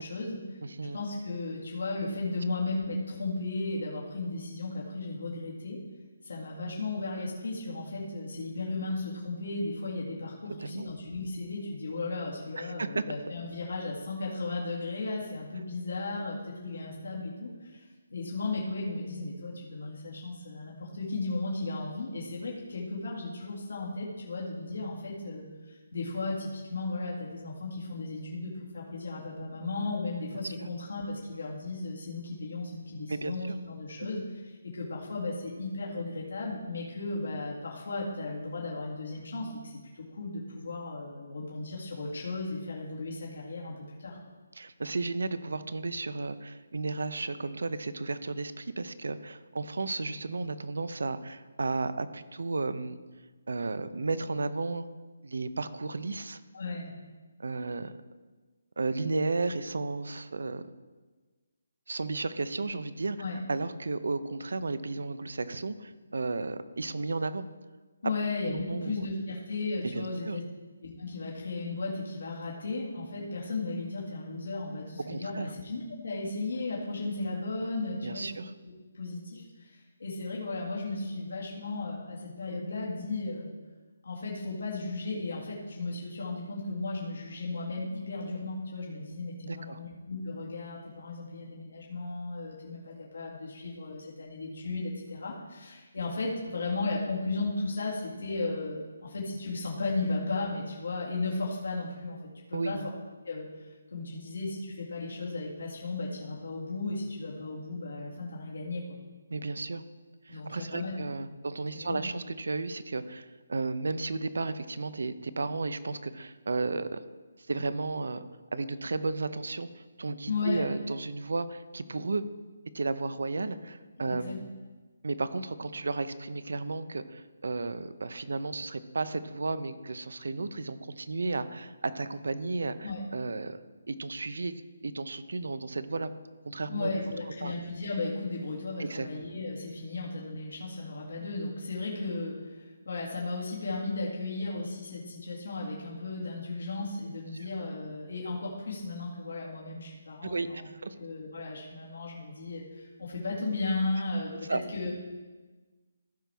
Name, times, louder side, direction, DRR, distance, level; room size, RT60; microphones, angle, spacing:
voice 1, 0.0-0.6 0.9-5.8 6.2-44.2 56.5-57.0 63.2-63.4 68.0-70.4 70.8-78.3 78.6-83.5 84.0-102.2 102.5-102.8 103.2-109.0 110.3-110.9 111.7-112.0 120.3-120.7 124.0-124.4 132.8-133.0 136.7-150.7 151.0-154.9, left 3 dB, 65° left, -4 dB, 2.2 m, -35 dB
voice 2, 0.6-1.0 10.6-10.9 12.6-13.0 30.4-30.5 33.1-33.6 34.0-34.1 44.6-53.0 53.5-54.9 55.2-56.4 57.4-57.9 58.8-60.7 61.9-63.2 63.5-67.4 68.5-69.1 69.8-70.4 75.0-75.5 78.0-78.5 89.5-89.8 102.5-102.9 109.3-109.8 110.3-117.0 117.5-118.3 118.5-122.2 122.7-124.4 125.0-133.6 133.9-134.5 134.8-136.1 136.4-136.9 137.4-137.5 138.8-139.1 147.4-147.5 150.2-150.5 150.7-151.0 154.5-154.6, right 3 dB, 75° right, 13 dB, 0.7 m, -33 dB
15.0 x 6.0 x 3.5 m, 1.3 s
hypercardioid pair, 175°, 0 cm